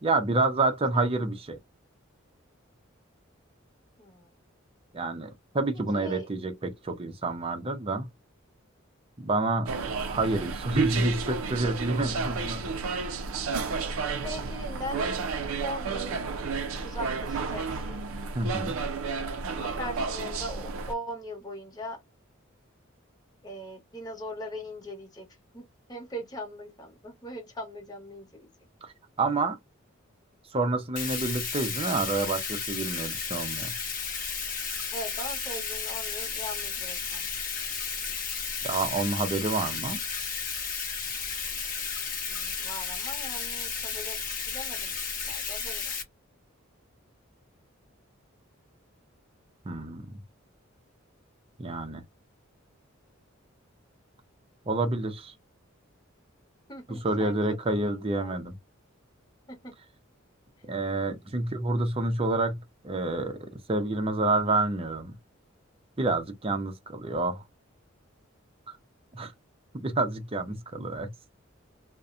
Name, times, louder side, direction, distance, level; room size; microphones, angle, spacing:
voice 1, 0.0-1.6 4.9-8.1 9.2-9.7 10.0-12.7 18.3-18.8 28.8-28.9 29.2-29.6 30.5-33.7 38.6-40.0 49.6-50.2 51.6-52.0 54.7-55.3 56.9-58.6 60.7-63.4 63.7-65.1 66.0-67.4 69.1-69.3 69.7-71.1, right 2 dB, 25° right, 0.5 m, -28 dB
voice 2, 4.0-4.3 5.9-6.3 14.2-15.1 15.6-16.2 16.8-18.0 19.5-22.0 23.4-25.3 25.5-25.6 25.9-28.5 34.9-37.3 42.3-44.2 44.5-45.0 45.3-46.0 56.7-58.4 59.5-59.7, equal, 20° left, 0.9 m, -40 dB
sound 1, 9.7-20.9, right 4 dB, 85° right, 0.4 m, -32 dB
Bathtub (filling or washing), 31.0-46.0, left 6 dB, 40° left, 0.8 m, -33 dB
2.6 x 2.1 x 2.4 m
head